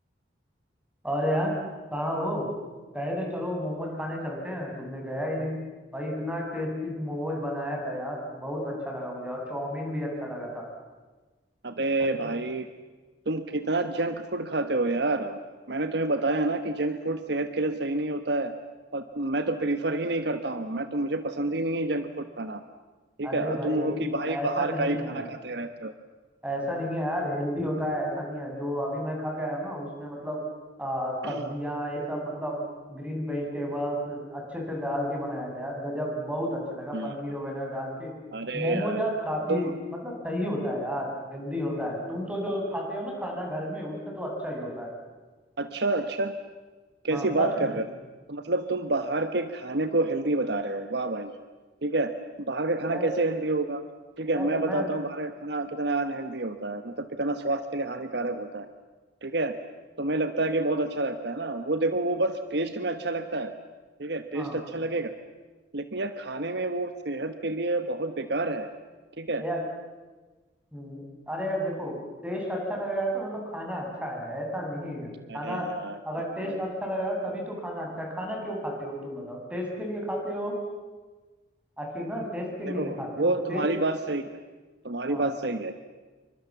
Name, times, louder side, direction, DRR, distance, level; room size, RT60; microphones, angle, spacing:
voice 1, 1.0-1.5 1.9-2.5 2.9-5.6 5.9-10.6 12.0-12.1 23.2-25.2 26.4-30.4 30.8-32.6 32.9-38.1 38.5-44.9 47.1-47.8 52.9-53.1 54.4-54.9 64.3-64.6 69.4-69.6 70.7-75.7 76.0-80.5 81.8-83.6 85.1-85.3, equal, 5° right, 0 dB, 6.8 m, -32 dB
voice 2, 11.6-12.7 13.3-15.4 15.7-18.5 18.9-22.6 23.2-25.9 31.2-31.5 36.9-37.1 38.3-39.0 39.5-39.7 45.6-46.4 47.0-47.8 48.3-51.3 51.8-52.1 52.4-53.8 54.2-58.7 59.2-59.5 60.0-63.5 64.0-65.1 65.7-68.7 69.2-69.4 75.3-76.0 76.4-76.6 82.6-84.2 84.8-85.8, right 2 dB, 65° right, 9 dB, 1.2 m, -28 dB
28.5 x 24.5 x 7.3 m, 1.3 s
head